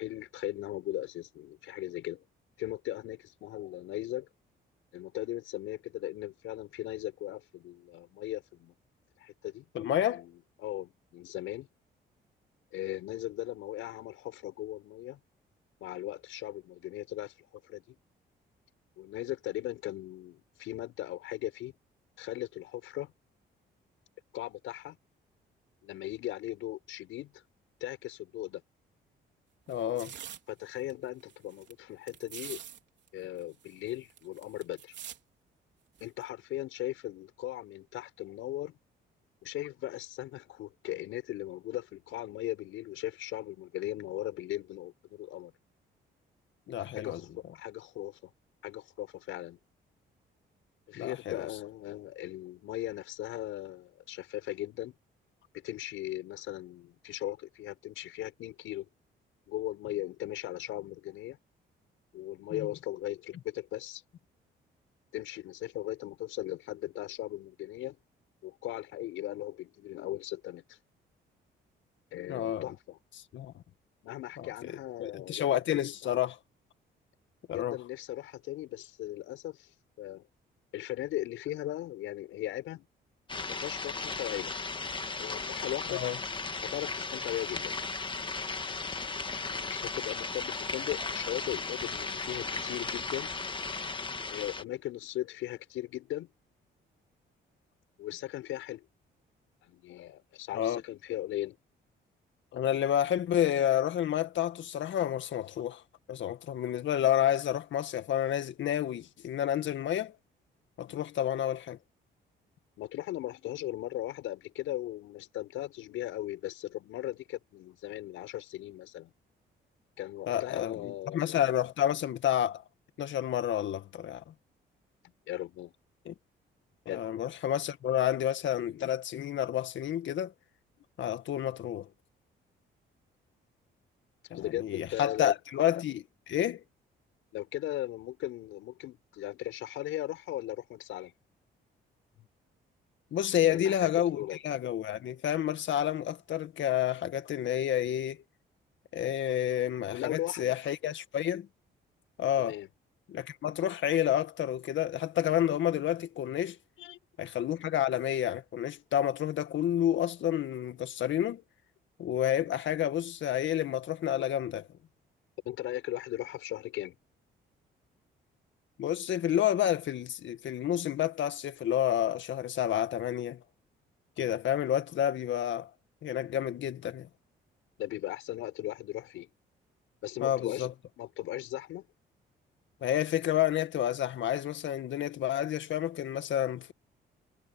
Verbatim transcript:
فين تخيل انها موجوده اساسا؟ في حاجه زي كده؟ في منطقه هناك اسمها النيزك. المنطقه دي متسميه كده لان فعلا في نيزك وقع في الميه في الم- في الحته دي في الميه. من اه من زمان. آه، النيزك ده لما وقع عمل حفره جوه الميه. مع الوقت الشعب المرجانيه طلعت في الحفره دي. والنيزك تقريبا كان في ماده او حاجه فيه خلت الحفره القاع بتاعها لما يجي عليه ضوء شديد تعكس الضوء ده. اه فتخيل بقى انت تبقى موجود في الحتة دي آه، بالليل والقمر بدر. انت حرفيا شايف القاع من تحت منور، وشايف بقى السمك والكائنات اللي موجودة في القاع المية بالليل، وشايف الشعب المرجانية منورة بالليل بنور بنور القمر. لا حاجة حلوه دي. خ- حاجة خرافة، حاجة خرافة فعلا. لا غير حلوه بقى الصراحه. المية نفسها شفافة جدا. بتمشي مثلا في شواطئ فيها بتمشي فيها اتنين كيلو جوه المية، انت ماشي على شعاب مرجانية، والمية مم. واصلة لغاية ركبتك بس. تمشي المسافة لغاية ما توصل للحد بتاع الشعب المرجانية، والقاع الحقيقي بقى اللي هو بيبتدي من أول ستة متر. آه، اه تحفة. لا. مهما أحكي اه عنها انت الواحد شوقتني بيزهق. الصراحه. بجد أنا اروح. نفسي أروحها تاني، بس للأسف آه، الفنادق اللي فيها بقى يعني هي عيبها ما فيهاش خروجات متوعية. لو هتروحها لوحدك اه هتعرف تستمتع بيها جدا. هتبقى مرتبط في فندق. الشواطئ الفنادق فيها كتير جدا، آه، أماكن الصيد فيها كتير جدا، والسكن فيها حلو. يعني أسعار اه السكن فيها قليلة. انا اللي بحب اروح المايه بتاعته الصراحه مرسى مطروح. مرسى مطروح بالنسبه لي لو انا عايز اروح مصيف فانا نازل ناوي ان انا انزل المايه. مطروح طبعا اول حاجه. مطروح أنا ما رحتهاش غير مرة واحدة قبل كده، وما استمتعتش بيها قوي، بس المرة دي كانت من زمان، من عشر سنين مثلا. كان وقتها. لا، مطروح مثلا رحتها مثلا بتاع اتناشر مره ولا اكتر يعني. يا رب. كانت يعني بروحها مثلا وانا عندي مثلا ثلاث سنين اربع سنين كده على طول مطروح. بجد يعني أنت حتى لو دلوقتي ايه. لو كده ممكن ممكن يعني ترشحها لي هي أروحها ولا أروح مرسى علم؟ بص هي دي ولا لها أحب جو ودي الولاد؟ لها جو يعني فاهم مرسى علم اكتر كحاجات اللي هي ايه, إيه لو حاجات لوحدك. سياحيه شويه. اه تمام. لكن مطروح عيله اكتر وكده حتى كمان ده هما دلوقتي الكورنيش هيخلوه حاجه عالميه يعني الكورنيش بتاع مطروح ده كله اصلا مكسرينه. وهيبقى حاجه بص هيقلب مطروح نقله جامده. طب أنت رأيك الواحد يروحها في شهر كام؟ بص في اللي هو بقى في الس- في الموسم بقى بتاع الصيف اللي هو شهر سبعة تمانية كده فاهم الوقت ده بيبقى هناك جامد جدا يعني. ده بيبقى أحسن وقت الواحد يروح فيه، بس ما اه بتبقاش بالظبط. ما بتبقاش زحمة. ما هي الفكرة بقى إن هي بتبقى زحمة عايز مثلا الدنيا تبقى هادية شوية ممكن مثلا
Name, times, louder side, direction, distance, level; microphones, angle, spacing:
voice 1, 0.0-2.2 2.6-4.3 4.9-8.8 9.2-9.6 10.1-11.7 12.7-15.2 15.8-18.0 19.0-21.7 22.2-23.1 24.3-25.0 25.8-27.4 27.8-28.6 30.5-32.6 33.1-34.9 36.0-38.8 39.4-45.5 47.0-48.3 48.6-49.6 50.9-54.9 55.5-58.9 59.5-61.4 62.1-64.0 65.1-68.0 68.4-70.8 72.1-73.0 74.0-75.6 77.5-79.7 80.0-80.2 80.7-82.9 83.3-84.5 85.2-86.0 86.7-87.7 89.3-93.3 94.3-96.3 98.0-98.8 99.6-101.6 110.9-111.0 112.8-119.1 120.0-121.4 125.3-125.7 126.9-127.0 134.3-135.4 137.3-141.1 143.4-143.9 144.1-144.4 149.9-150.6 152.4-152.7 156.8-157.0 165.4-167.0 177.8-179.3 180.0-180.7 181.0-181.9, left 14 dB, 90° left, 6.6 m, -38 dB
voice 2, 9.8-10.2 29.7-30.1 46.7-47.2 51.0-51.5 62.5-62.6 72.3-72.7 73.3-73.5 74.4-74.7 75.0-76.4 77.5-77.8 86.0-86.2 100.6-100.8 102.5-105.8 106.1-110.2 110.8-111.8 120.3-122.6 123.0-124.3 126.1-126.2 126.9-130.3 131.0-131.9 134.3-136.6 143.1-148.2 148.9-151.5 152.2-152.5 153.1-156.6 157.2-161.4 162.0-164.7 168.8-173.4 174.2-175.7 176.0-177.1 180.2-180.7 182.8-186.7, left 11 dB, 70° left, 1.8 m, -29 dB
sound 1, 29.7-30.4 30.9-31.0 31.2-31.7 32.1-32.8 33.1-33.2 33.4-35.2 36.0-36.2, right 9 dB, 65° right, 3.7 m, -45 dB
sound 2, 83.3-94.6, left 4 dB, 25° left, 1.7 m, -36 dB
cardioid pair, 90°, 20 cm